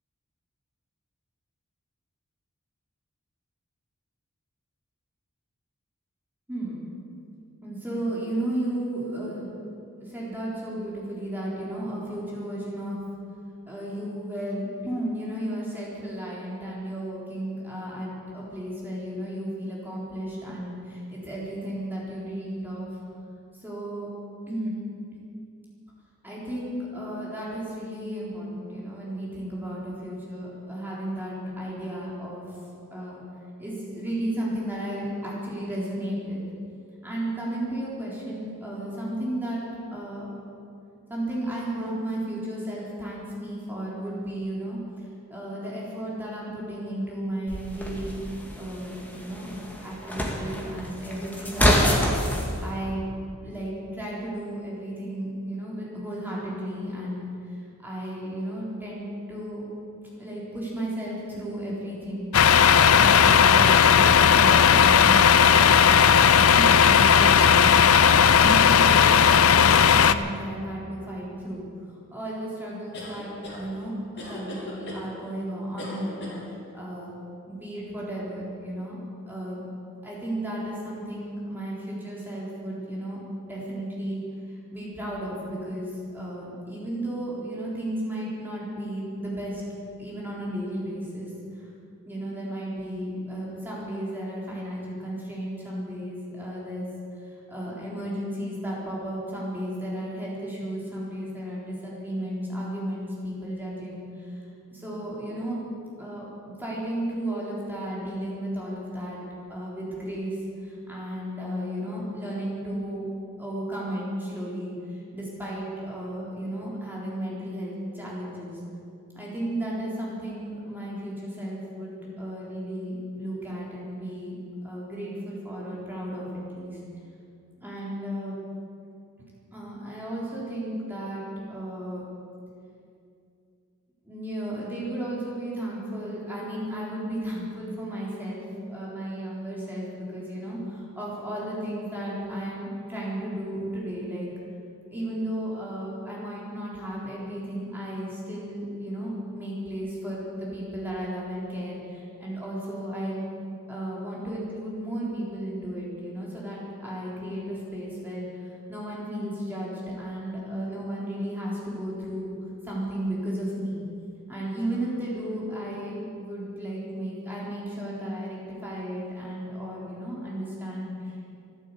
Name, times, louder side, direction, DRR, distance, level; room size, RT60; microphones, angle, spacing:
voice 1, 6.5-6.9 7.6-9.5 10.0-13.0 13.7-18.1 18.3-22.9 23.5-24.1 24.5-24.7 26.2-32.6 32.9-33.2 33.6-36.4 37.0-39.6 39.9-40.3 41.1-44.8 45.3-48.2 48.5-49.5 49.8-53.0 53.4-57.6 57.8-59.7 60.0-62.3 62.7-69.1 69.4-71.7 72.1-73.9 74.3-77.2 77.4-79.0 79.3-79.6 80.0-83.2 83.5-84.2 84.5-89.6 90.0-91.7 92.1-96.9 97.3-104.4 104.7-105.6 106.0-106.3 106.6-109.2 109.5-110.4 110.6-113.1 113.4-118.6 119.1-124.4 124.6-126.8 127.6-128.3 129.5-131.2 131.5-132.1 134.0-138.4 138.7-144.3 144.9-153.2 153.7-159.7 160.0-162.3 162.6-163.8 164.3-171.4, right 1 dB, 10° right, -6 dB, 3.8 m, -34 dB
sound 1, 47.5-52.5, equal, 10° left, 2.0 m, -27 dB
Truck, 62.3-70.1, left 7 dB, 70° left, 0.5 m, -16 dB
sound 2, 72.9-73.6 74.2-75.0 75.8-76.4, left 1 dB, 55° left, 3.5 m, -38 dB
15.0 x 11.5 x 8.3 m, 2.5 s
head